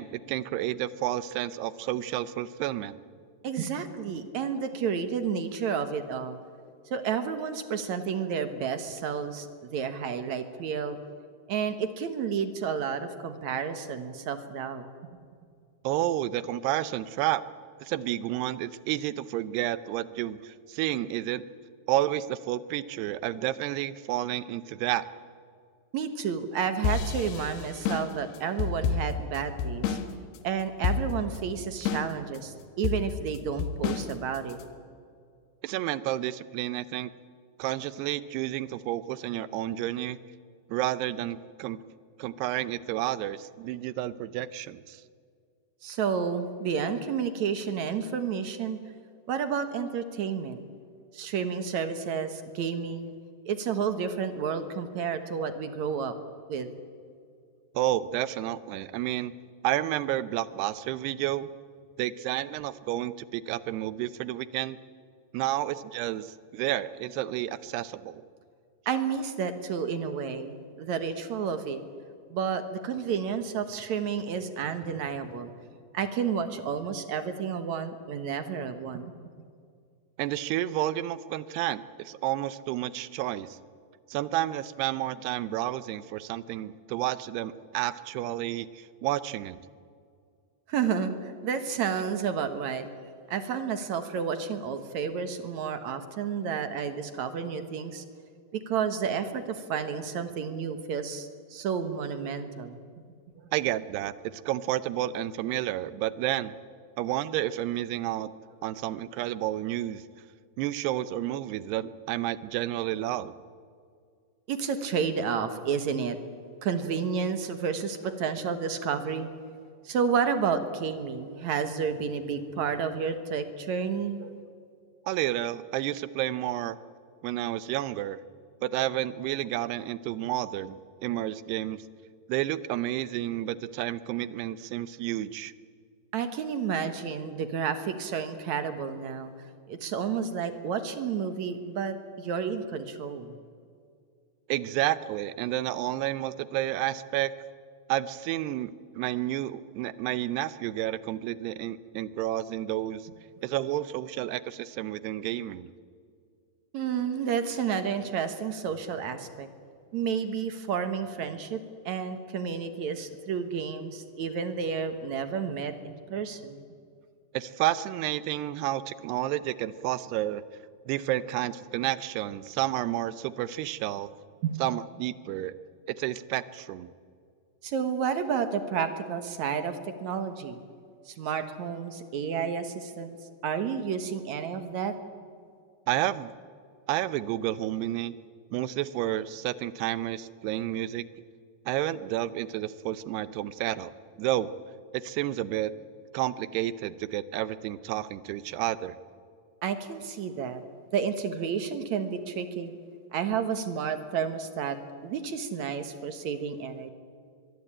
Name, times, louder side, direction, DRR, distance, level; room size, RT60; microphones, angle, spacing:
voice 1, 0.0-3.0 15.8-17.4 17.8-21.4 21.9-25.1 35.6-37.1 37.6-40.2 40.7-41.8 42.2-45.0 57.7-59.3 59.6-61.5 62.0-64.8 65.3-68.2 80.2-83.6 84.1-89.6 103.5-106.5 107.0-108.3 108.6-110.0 110.6-113.3 125.1-126.8 127.2-128.2 128.6-131.9 132.3-135.5 144.5-147.3 147.9-153.1 153.4-155.7 167.3-170.4 170.9-174.1 174.6-175.6 175.9-176.9 185.9-186.3 186.9-188.1 188.5-191.0 191.7-193.9 194.2-194.5 194.9-195.7 196.1-199.0, right 14 dB, 80° right, 16 dB, 2.8 m, -30 dB
voice 2, 3.4-6.4 6.9-11.0 11.5-15.1 25.9-30.0 30.4-34.6 45.8-48.8 49.3-50.6 51.1-53.1 53.5-56.1 56.5-56.7 68.9-71.8 72.3-75.5 75.9-79.1 90.7-92.9 93.3-98.0 98.5-102.8 103.4-103.5 114.5-116.2 116.6-119.3 119.8-124.3 136.1-139.3 139.7-143.4 156.7-159.5 159.9-161.6 161.9-166.6 174.4-174.6 177.6-180.6 181.1-183.2 183.4-184.9 199.6-200.6 200.9-202.7 203.1-204.8 205.0-206.9, right 6 dB, 60° right, 9 dB, 2.0 m, -31 dB
sound 1, 26.8-30.1 30.4-30.5 30.8-31.4 31.9-32.4 32.8-34.6, left 6 dB, 75° left, 3.5 m, -29 dB
24.0 x 22.0 x 8.8 m, 2.2 s
omnidirectional pair, 4.7 m